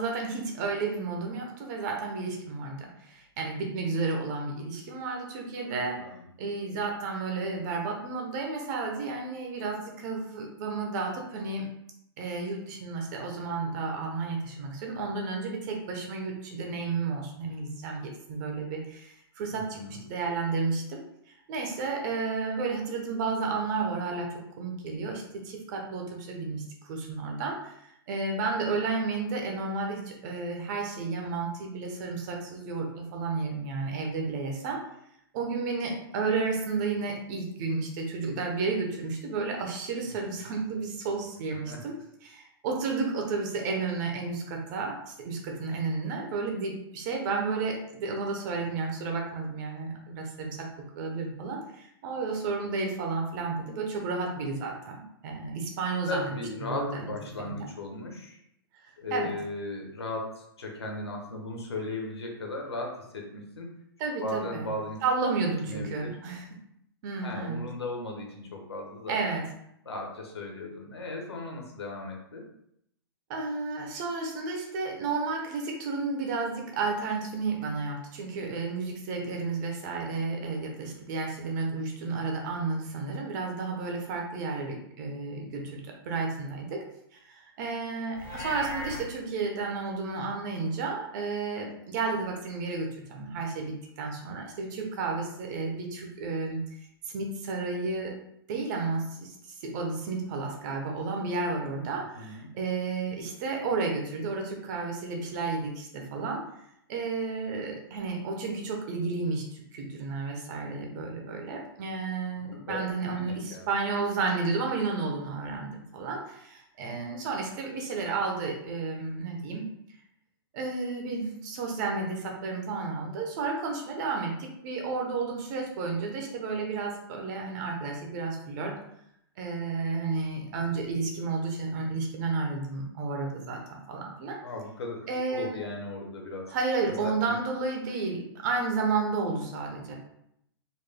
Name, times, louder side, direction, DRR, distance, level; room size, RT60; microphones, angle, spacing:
voice 1, 0.0-6.0 6.4-11.7 12.2-21.0 21.3-34.8 35.3-41.9 42.2-56.3 56.6-57.1 57.4-57.7 59.1-59.3 64.0-64.7 65.0-66.4 67.0-67.6 69.1-69.5 73.3-86.8 87.1-96.6 97.1-98.1 98.5-106.4 106.9-119.6 120.5-128.7 129.4-134.4 135.1-135.6 136.5-139.9, right 4 dB, 50° right, 1 dB, 1.0 m, -32 dB
voice 2, 19.5-20.0 40.1-40.2 41.7-41.8 56.1-58.4 59.0-63.7 64.2-65.0 65.7-66.2 67.2-69.4 69.8-72.5 102.2-102.5 112.5-113.7 134.4-136.5 137.0-137.4, left 2 dB, 90° left, 1 dB, 1.0 m, -37 dB
Livestock farm animals working animals, 88.1-89.0, left 2 dB, 20° left, 1.4 m, -36 dB
4.1 x 3.2 x 2.2 m, 0.75 s
hypercardioid pair, 120°, 13 cm